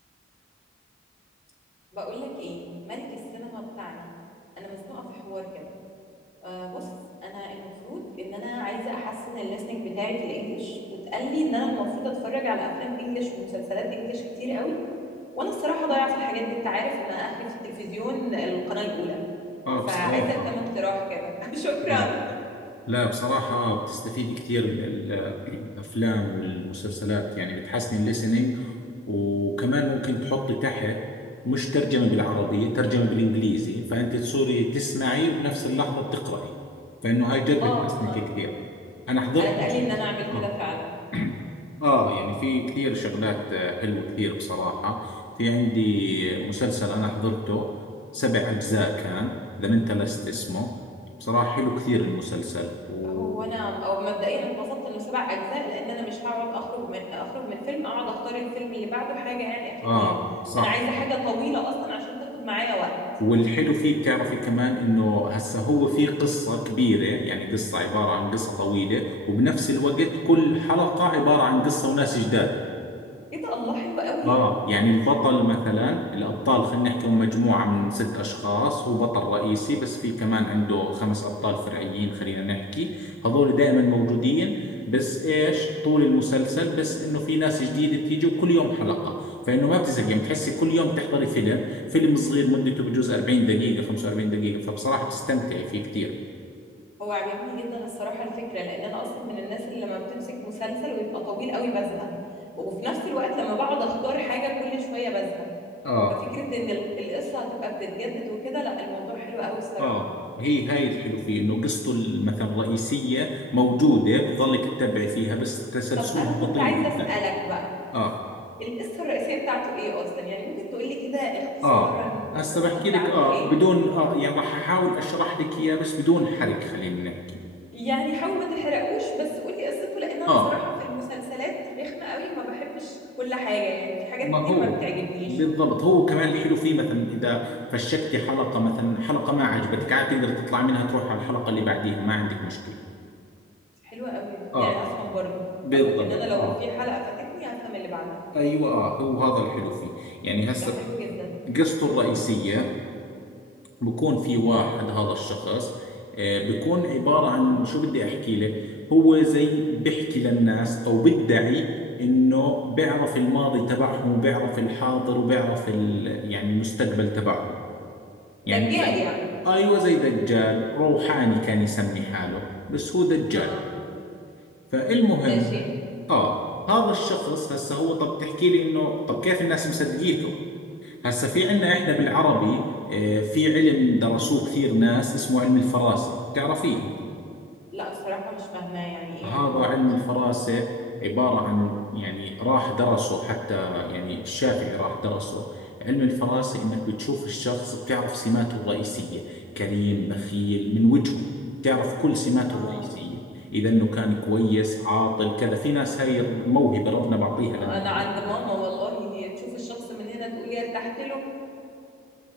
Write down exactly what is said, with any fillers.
بقول لك ايه ملك السينما بتاعنا. انا مزنوقه في حوار كده. آه بص، انا المفروض ان انا عايزه احسن الليسننج بتاعي في الانجليش، واتقال لي ان انا المفروض اتفرج على افلام انجليش ومسلسلات انجليش كتير قوي. وانا الصراحه ضايعه في الحاجات دي، انت عارف ان انا اخري في التلفزيون القناه الاولى. اه فعايزه بصراحة. كام اقتراح كده شكرا. لا لا بصراحة بتستفيد كثير من الأفلام والمسلسلات، يعني بتحسن الليسننج. وكمان ممكن تحطي تحت مش ترجمة بالعربية، ترجمة بالإنجليزي، فأنت تصوري تسمعي بنفس اللحظة بتقرأي. فإنه هاي جد اه بتحسنك كثير. أنا انا حضرت اتقال لي ان انا اعمل كده آه فعلا. آه يعني في كثير شغلات آه، حلوة كثير بصراحة. في عندي مسلسل أنا حضرته، سبع أجزاء كان، ذا منتالست اسمه. بصراحة حلو كثير المسلسل. هو انا او مبدئيا اتبسطت انه سبع اجزاء، لان انا مش هقعد اخرج من اخرج من فيلم اقعد اختار الفيلم اللي بعده حاجه يعني اخرتها. اه انا عايزه صح. حاجه طويله اصلا عشان تاخد معايا وقت. والحلو فيه بتعرفي كمان انه هسه هو في قصة كبيرة، يعني قصة عبارة عن قصة طويلة، وبنفس الوقت كل حلقة عبارة عن قصة وناس جداد. ايه ده، الله حلو قوي. اه يعني البطل مثلا، الابطال خلينا نحكي هم مجموعة من ست اشخاص، هو بطل رئيسي بس في كمان عنده خمس ابطال فرعيين خلينا نحكي. هذول دائما موجودين، بس ايش طول المسلسل بس انه في ناس جديدة بتيجي وكل يوم حلقة. فانه ما بتزهق، يعني بتحسي كل يوم تحضري فيلم فيلم صغير مدته بجوز أربعين دقيقة خمسة وأربعين دقيقة، فبصراحة بتستمتعي فيه كثير. هو عجبني جدا الصراحه الفكره، لان انا اصلا من الناس اللي لما بتمسك مسلسل ويبقى طويل قوي بزهق، وفي نفس الوقت لما بقعد اختار حاجه كل شويه بزهق. اه ففكره ان ال- القصه هتبقى بتتجدد وكده، لا الموضوع حلو قوي الصراحه. اه هي هاي الحلو فيه انه قصته مثلا الرئيسية موجودة بتضلك تتبعي فيها، بس طب انا تسلسلها كنت بطيء عايزه جدا. اسالك بقى، اه القصه الرئيسيه بتاعته ايه اصلا؟ يعني ممكن تقولي كده اختصارا اه هسه القصه بحكي لك بتاعته اه ايه؟ بدون اه يعني راح احاول اشرح لك اياه بس بدون حرق خلينا نحكي. يعني حاول ما تحرقوش، بس قولي قصته، لان انا اه صراحه في المسلسلات رخمه قوي، ما بحبش كل حاجه، يعني في حاجات ما كتير ما هو بتعجبنيش. بالضبط، هو كمان الحلو فيه مثلا اذا فشكتي حلقة، مثلا حلقة ما عجبتك عاد تقدر تطلع منها تروح على الحلقة اللي بعديها، ما عندك مشكلة. حلوه قوي، يعني اه هفهم برضو. حلو ان انا بالضبط لو في اه حلقه فاتتني هفهم اللي بعدها. ايوه اه هو هذا الحلو فيه. يعني ده هسه حلو جدا. قصته الرئيسية بكون في واحد، هذا الشخص آه، بكون عبارة عن شو بدي أحكي لك، هو زي بيحكي للناس أو بدعي إنه بيعرف الماضي تبعهم وبيعرف الحاضر وبيعرف ال- يعني المستقبل تبعهم. يعني دجال زي، يعني. أيوة زي دجال روحاني كان يسمي حاله، بس هو دجال. اه فالمهم، ماشي. آه هذا الشخص هسه هو، طب تحكي لي إنه طب كيف الناس مصدقيته؟ هسا في عنا احنا بالعربي آه، في علم درسوه كثير ناس اسمه علم الفراسة، تعرفيه؟ لا الصراحه مش فاهماه، يعني ايه علم هذا علم الفراسه؟ الفراسة عبارة عن، يعني راح درسه حتى، يعني الشافعي راح درسه. علم الفراسة انك بتشوف الشخص بتعرف سماته الرئيسية، كريم بخيل من وجهه، بتعرف كل سماته اه الرئيسية. اذا انه كان كويس عاطل كذا، في ناس هاي موهبة ربنا بعطيها انا للناس. عند ماما والله، هي تشوف الشخص من هنا تقول يرتحت له.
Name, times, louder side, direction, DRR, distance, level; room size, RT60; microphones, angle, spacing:
voice 1, 1.9-4.1 4.6-5.7 6.4-6.9 7.2-14.8 15.3-19.2 19.9-22.4 37.6-38.3 39.4-40.9 53.0-60.1 60.5-63.0 73.3-74.4 97.0-102.1 102.5-105.4 106.3-110.0 116.0-117.7 118.6-122.6 122.9-123.5 127.7-135.4 143.8-145.4 145.7-148.2 150.5-151.3 168.4-169.3 173.3-173.6 175.3-175.7 187.7-189.8 202.5-203.0 207.6-211.2, left 1 dB, 35° left, -8 dB, 3.6 m, -30 dB
voice 2, 19.7-20.5 21.9-22.1 22.9-28.7 29.1-31.0 31.4-36.5 37.0-37.7 38.1-38.5 39.1-39.7 40.3-40.4 41.1-41.4 41.8-47.7 48.1-50.7 51.2-53.5 59.8-60.2 60.4-60.7 63.2-72.6 74.3-96.1 105.8-106.2 109.8-110.0 110.4-117.1 117.9-118.2 121.6-121.9 122.3-127.2 130.3-130.5 134.2-134.7 135.3-142.7 144.5-144.8 145.6-146.5 148.3-150.8 151.5-152.7 153.8-161.7 162.0-167.5 168.5-168.7 169.4-173.5 174.7-175.6 176.1-180.3 180.8-186.9 189.2-190.7 191.0-201.2 201.6-203.2 203.5-207.8, left 1 dB, 80° left, 3 dB, 0.7 m, -23 dB
20.5 x 6.9 x 5.0 m, 2.4 s
head